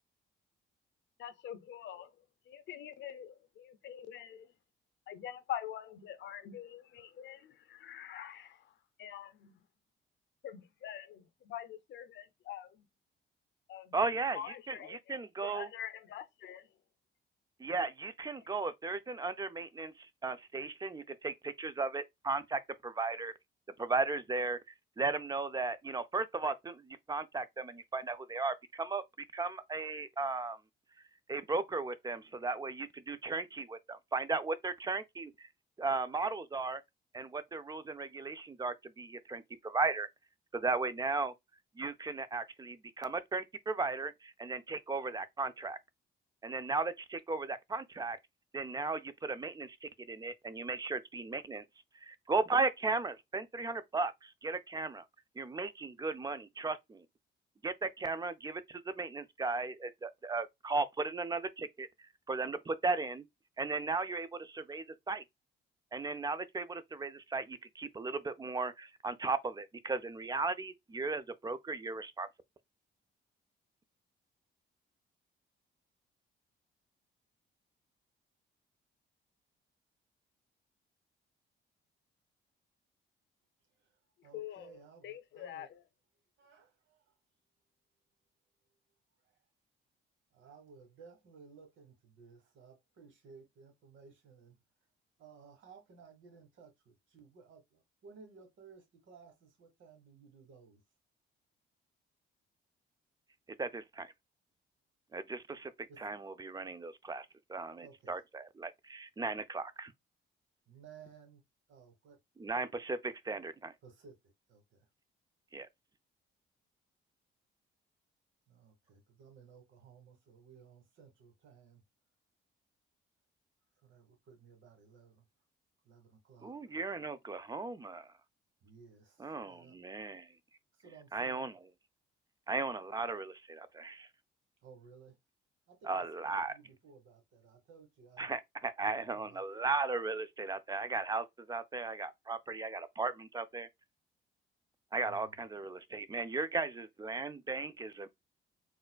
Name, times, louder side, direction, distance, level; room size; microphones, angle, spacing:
voice 1, 1.2-2.1 2.5-4.5 5.1-8.7 9.0-9.6 10.4-12.9 13.7-14.0 14.3-16.7 18.4-18.5 84.3-84.7 85.0-85.7, left 10 dB, 65° left, 0.6 m, -45 dB
voice 2, 13.9-14.4 14.7-15.7 17.6-23.3 23.8-24.6 25.0-29.0 29.3-30.6 31.3-35.5 35.8-36.8 37.1-40.1 40.5-41.3 41.8-45.8 46.4-48.2 48.5-51.6 51.9-55.0 55.4-57.0 57.6-63.2 63.6-65.2 65.9-72.3 103.6-104.1 105.1-105.7 106.0-109.9 112.4-113.7 115.5-115.7 126.4-128.1 129.2-130.3 131.1-131.5 132.5-134.1 135.9-136.5 138.2-143.7 144.9-148.1, right 3 dB, 20° right, 0.4 m, -36 dB
voice 3, 83.8-85.7 86.4-87.1 89.2-89.4 90.3-94.6 95.2-100.8 105.9-106.0 107.8-108.2 110.7-111.4 111.7-112.2 113.8-114.2 114.5-114.9 118.5-121.8 123.8-125.3 125.8-126.8 128.6-129.8 130.7-131.5 134.6-135.1 135.7-138.3 139.1-139.4 145.0-145.3, right 5 dB, 75° right, 1.3 m, -58 dB
4.1 x 2.4 x 2.2 m
cardioid pair, 90°, 20 cm